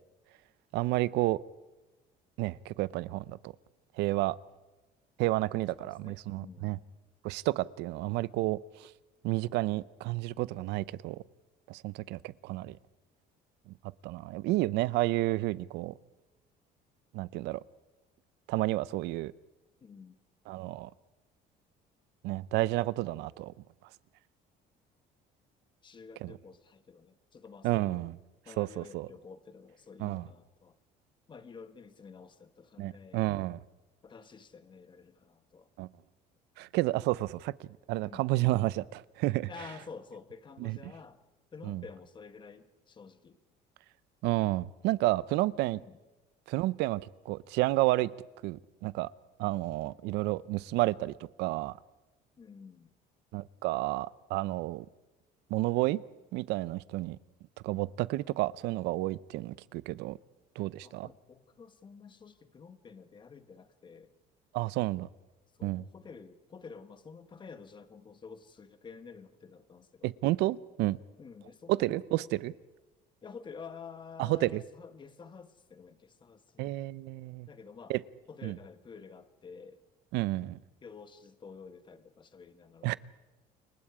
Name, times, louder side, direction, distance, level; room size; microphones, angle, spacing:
voice 1, 0.7-1.4 2.4-3.5 4.0-4.4 5.2-6.8 7.2-8.9 9.2-11.2 11.7-12.8 13.7-13.8 14.0-15.9 17.1-17.6 18.5-19.3 20.5-20.9 22.2-23.5 26.2-26.3 27.6-28.1 28.6-29.1 30.0-30.3 32.8-33.6 35.8-35.9 36.6-39.5 40.6-40.8 41.6-41.8 44.2-45.8 46.5-47.0 47.3-48.1 48.4-49.1 49.4-51.8 53.3-54.9 55.5-56.0 56.3-57.2 57.6-60.2 60.6-61.1 64.5-65.1 65.6-65.8 70.0-71.0 71.7-72.5 74.2-74.6 76.6-77.5 77.9-78.0 78.4-78.6 80.1-80.6 82.8-82.9, right 18 dB, 80° right, 0.6 m, -31 dB
voice 2, 5.8-6.8 19.8-20.1 25.8-28.1 28.4-30.8 31.3-33.3 34.0-35.7 38.0-38.3 39.5-41.2 41.5-43.4 45.7-46.0 52.4-52.9 60.8-64.1 65.6-70.1 71.2-72.3 73.2-76.7 77.5-77.9 78.3-79.8 80.5-83.0, left 5 dB, 25° left, 1.4 m, -50 dB
29.0 x 23.0 x 4.9 m
cardioid pair, 130°, 17 cm